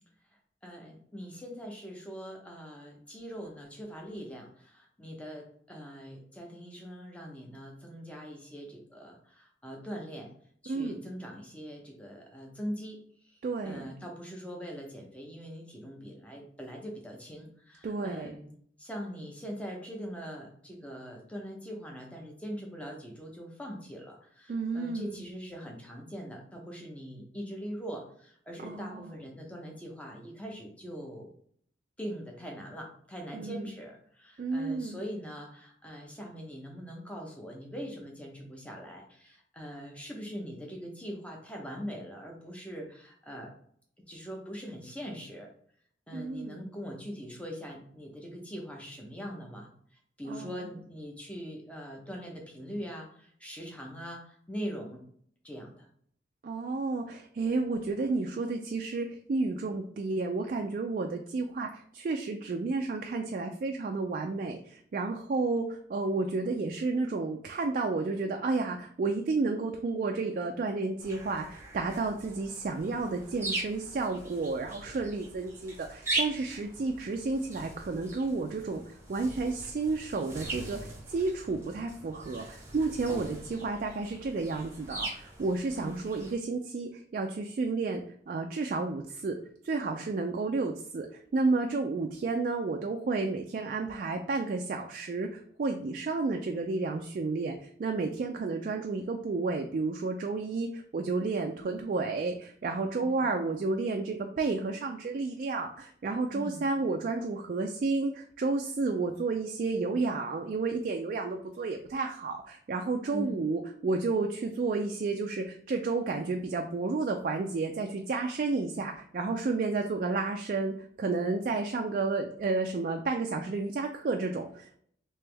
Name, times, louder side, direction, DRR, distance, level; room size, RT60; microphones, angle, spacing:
voice 1, 0.6-10.3 10.6-18.5 18.8-31.3 32.0-43.5 44.1-45.5 46.1-49.7 50.2-55.1 55.4-55.9 83.1-83.4 85.8-86.0 90.5-90.7 98.4-98.5 101.6-101.8 103.0-103.2 106.3-106.6 113.1-113.4, equal, 5° left, 0 dB, 0.7 m, -42 dB
voice 2, 10.7-11.0 13.4-13.9 17.8-18.3 24.5-25.2 28.6-29.1 33.3-33.7 34.4-35.0 46.1-46.6 50.3-50.7 56.4-89.4 89.6-91.1 91.3-124.8, right 3 dB, 50° right, 3 dB, 0.3 m, -31 dB
sound 1, 71.0-86.3, right 2 dB, 15° right, 0.9 m, -40 dB
3.3 x 2.9 x 3.3 m, 0.62 s
head